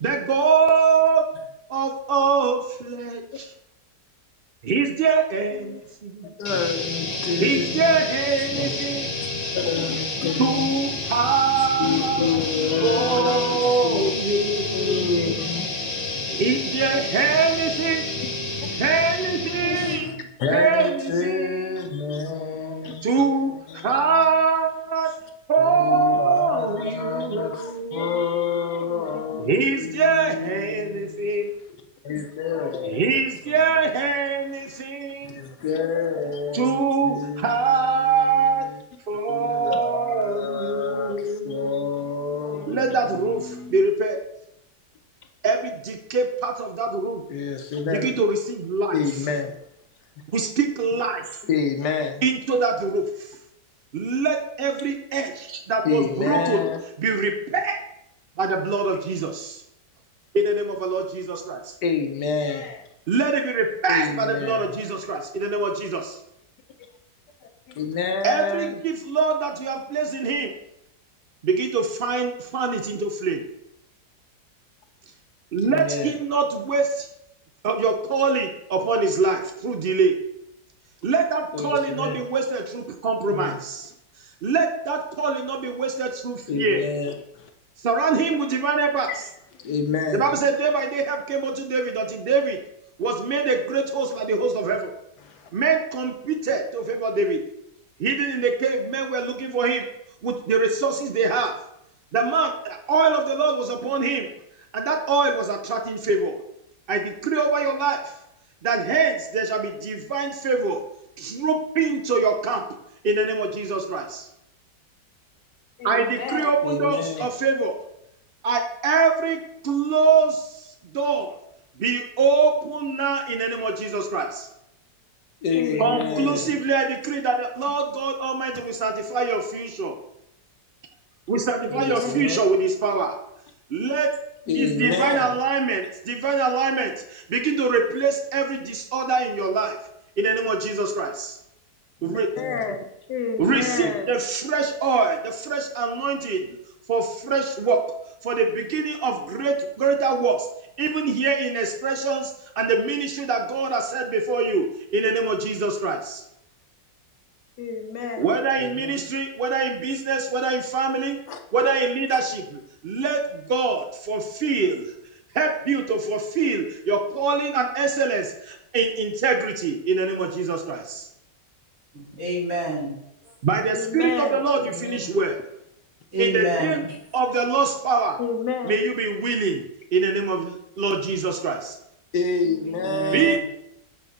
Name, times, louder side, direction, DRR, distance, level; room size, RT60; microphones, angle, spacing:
voice 1, 0.0-1.2 1.7-3.5 4.6-6.3 7.4-9.1 10.4-12.3 12.8-15.3 16.3-18.1 18.7-20.2 20.5-21.7 23.0-23.5 23.8-25.1 25.5-28.2 29.4-31.5 32.8-35.4 36.5-38.7 39.1-41.8 42.7-44.2 45.4-47.2 47.9-49.0 50.3-51.2 52.2-53.3 53.9-56.6 57.0-57.8 58.4-59.6 60.3-61.7 63.1-66.2 68.2-70.5 71.4-73.4 75.5-77.1 77.6-80.2 81.0-83.9 84.4-86.8 87.8-89.1 90.1-92.6 93.0-94.9 95.5-97.4 98.0-99.8 100.2-101.5 102.1-104.3 104.7-106.4 106.9-108.1 108.6-110.8 111.2-112.6 113.0-114.3 115.8-117.8 118.4-121.3 121.8-124.5 125.8-129.9 131.3-133.2 133.7-134.1 134.6-139.8 140.2-141.4 142.0-142.3 143.4-146.5 146.9-147.8 148.2-150.5 150.8-152.3 152.6-154.7 154.9-156.2 158.2-161.2 161.5-164.9 165.3-171.1 173.4-175.4 176.2-176.8 177.1-178.2 178.6-181.8 183.1-183.4, right 4 dB, 80° right, 4 dB, 0.5 m, -23 dB
voice 2, 6.4-8.0 8.5-8.9 9.5-10.8 11.8-14.1 14.7-15.7 17.0-17.2 18.2-18.3 19.6-24.0 25.6-31.3 32.0-33.2 34.6-34.8 35.2-38.8 39.3-43.8 47.3-48.1 48.9-49.6 51.4-52.3 55.8-56.8 61.8-62.9 63.9-64.8 67.7-68.7 75.6-76.1 81.5-82.2 83.3-83.6 86.5-87.5 89.5-90.2 95.2-95.5 115.8-117.3 125.4-126.6 131.6-132.4 134.5-135.3 142.0-144.1 157.6-158.3 158.6-159.0 161.3-161.4 173.7-175.1 178.2-178.8 182.1-183.4, left 5 dB, 70° left, 5 dB, 1.3 m, -28 dB
sound 1, 6.4-20.2, left 3 dB, 30° left, 0.8 m, -30 dB
voice 3, 171.9-173.0 176.1-176.9 182.8-183.4, equal, 45° right, -6 dB, 3.1 m, -27 dB
7.0 x 4.2 x 5.1 m, 0.80 s
omnidirectional pair, 1.9 m